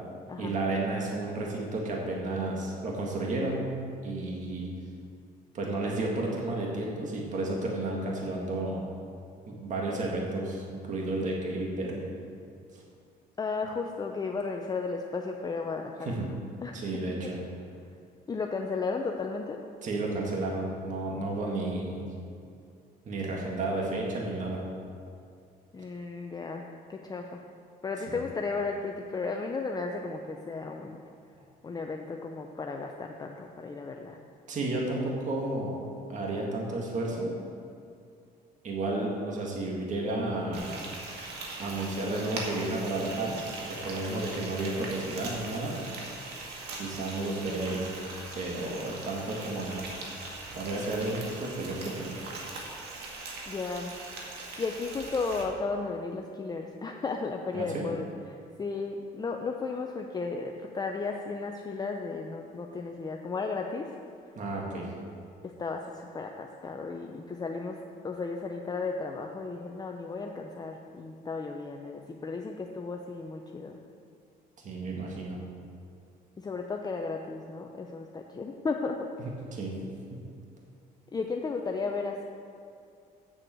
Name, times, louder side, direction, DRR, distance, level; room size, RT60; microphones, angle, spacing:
voice 1, 0.4-3.7 4.0-4.7 5.5-8.9 9.5-12.0 12.7-12.8 16.1-16.3 16.7-17.4 19.8-22.0 23.1-24.6 28.1-28.2 34.5-35.7 36.1-37.3 38.6-40.8 41.6-45.8 46.7-47.9 48.3-49.8 50.5-52.2 57.5-57.9 64.4-64.9 74.6-75.4 79.2-79.7 80.1-80.2, right 2 dB, 45° right, -2 dB, 1.9 m, -32 dB
voice 2, 13.4-16.8 17.2-17.3 18.3-19.6 25.7-27.4 27.8-31.0 31.6-34.2 53.5-53.9 54.6-63.9 65.6-67.8 68.0-73.8 76.4-79.0 81.1-82.2, left 4 dB, 25° left, 2 dB, 0.6 m, -34 dB
Frying (food), 40.5-55.4, right 3 dB, 75° right, 2.0 m, -41 dB
7.9 x 7.5 x 7.7 m, 2.4 s
cardioid pair, 110°, 17 cm